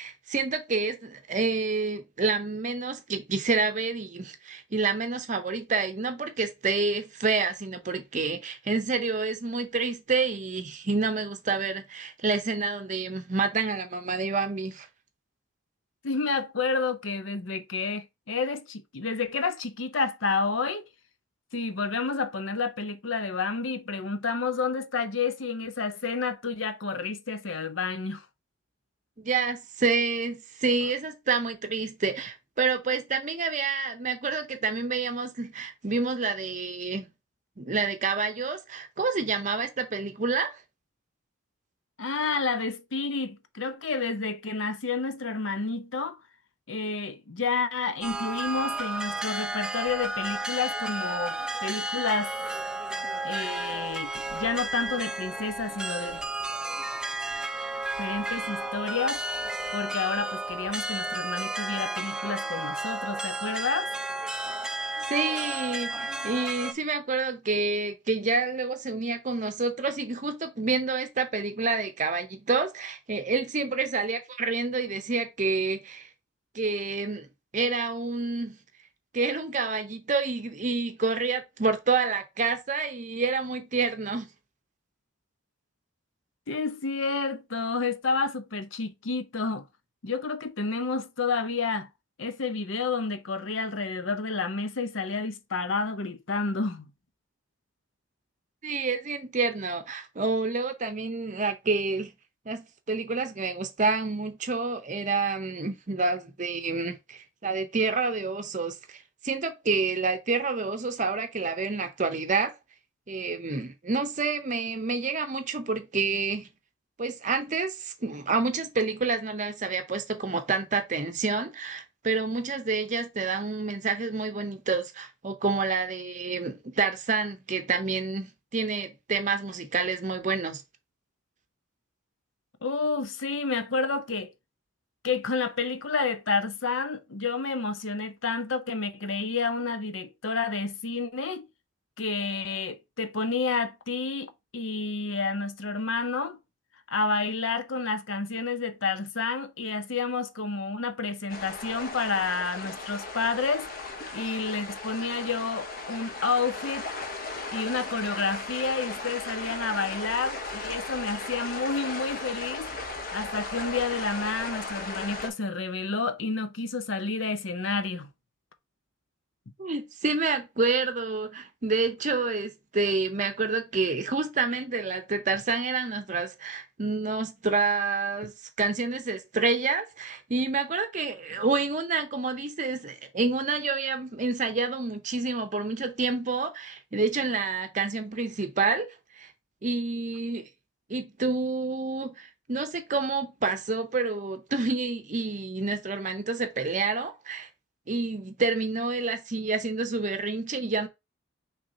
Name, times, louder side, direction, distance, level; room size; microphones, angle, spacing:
voice 1, 0.0-14.9 29.2-37.1 37.6-40.6 65.1-76.1 76.5-77.3 77.5-78.6 79.1-84.3 98.6-102.1 102.5-109.0 109.2-112.5 113.1-116.5 117.0-130.6 169.6-188.9 189.2-189.3 189.6-190.5 190.9-197.5 197.9-200.9, right 4 dB, 40° right, 0.6 m, -28 dB
voice 2, 16.0-20.9 21.5-28.2 42.0-46.2 46.7-52.3 53.2-56.2 58.0-59.2 59.7-63.9 86.5-89.6 90.0-91.9 92.2-96.9 132.6-134.3 135.0-141.5 142.0-146.4 146.9-153.7 154.1-156.9 157.5-162.7 163.1-168.1, left 4 dB, 75° left, 0.7 m, -30 dB
sound 1, 48.0-66.7, right 2 dB, 5° right, 0.3 m, -33 dB
sound 2, 151.3-165.3, left 3 dB, 45° left, 1.0 m, -36 dB
5.9 x 3.3 x 2.7 m
head